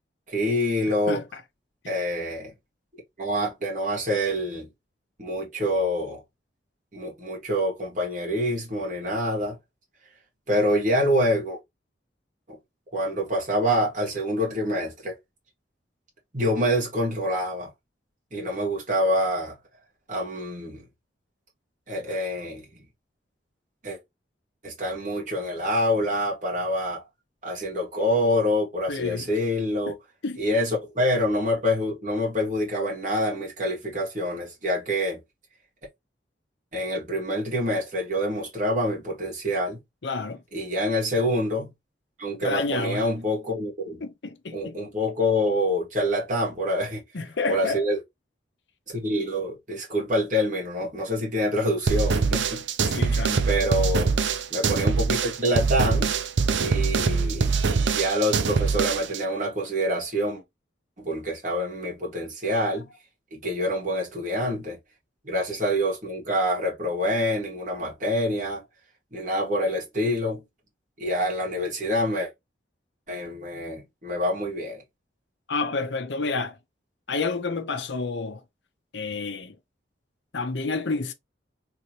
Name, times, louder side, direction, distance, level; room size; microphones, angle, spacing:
voice 1, 0.3-1.2 1.9-2.5 3.2-4.7 5.2-6.2 6.9-9.6 10.5-11.6 12.5-12.6 12.9-15.2 16.3-17.7 18.3-19.5 20.1-20.8 21.9-22.8 23.8-24.0 24.6-27.0 27.4-30.0 30.4-35.2 36.7-39.8 40.5-41.7 42.2-44.0 44.5-47.0 47.5-48.0 48.9-54.1 54.5-56.1 56.6-57.5 57.9-60.4 61.0-62.9 63.3-64.8 65.2-68.6 69.1-70.4 71.0-72.3 73.1-74.8, equal, 40° right, 1.9 m, -26 dB
voice 2, 1.1-1.4 28.9-29.3 30.2-30.4 40.0-40.4 42.4-43.0 44.0-44.8 47.1-47.9 52.9-53.7 62.7-62.8 75.5-76.6 77.1-78.4 78.9-79.6 80.3-81.1, left 3 dB, 75° left, 0.7 m, -29 dB
sound 1, 51.9-59.2, right 5 dB, 80° right, 0.5 m, -23 dB
3.4 x 2.9 x 3.2 m
head